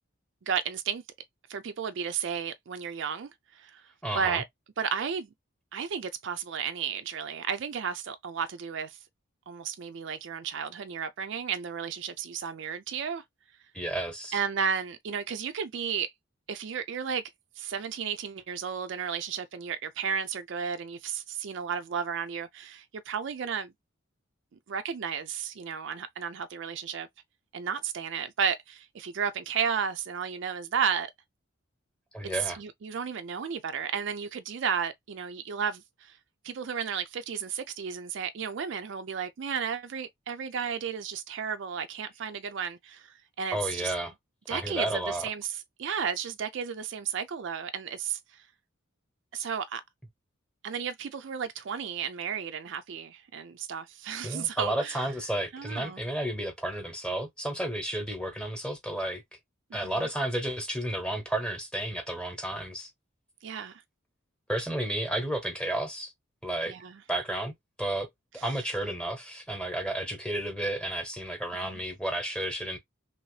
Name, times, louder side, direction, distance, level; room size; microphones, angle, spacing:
voice 1, 0.4-1.0 1.5-3.8 4.1-4.4 4.8-5.3 5.7-9.0 9.5-13.2 14.3-16.1 16.5-17.3 17.6-23.7 24.7-27.1 27.5-31.1 32.4-36.2 36.4-43.9 44.5-48.2 49.3-49.8 50.6-55.1 55.5-56.0 59.7-60.0 63.4-63.8 66.7-67.0 71.6-71.8, right 7 dB, 60° right, 0.4 m, -33 dB
voice 2, 4.0-4.4 13.7-14.4 32.1-32.6 43.5-44.1 44.5-45.3 54.2-59.2 59.7-62.9 64.5-66.1 66.4-66.7 67.1-67.5 67.8-68.1 68.3-72.8, right 1 dB, 5° left, 0.9 m, -32 dB
3.0 x 2.7 x 3.1 m
head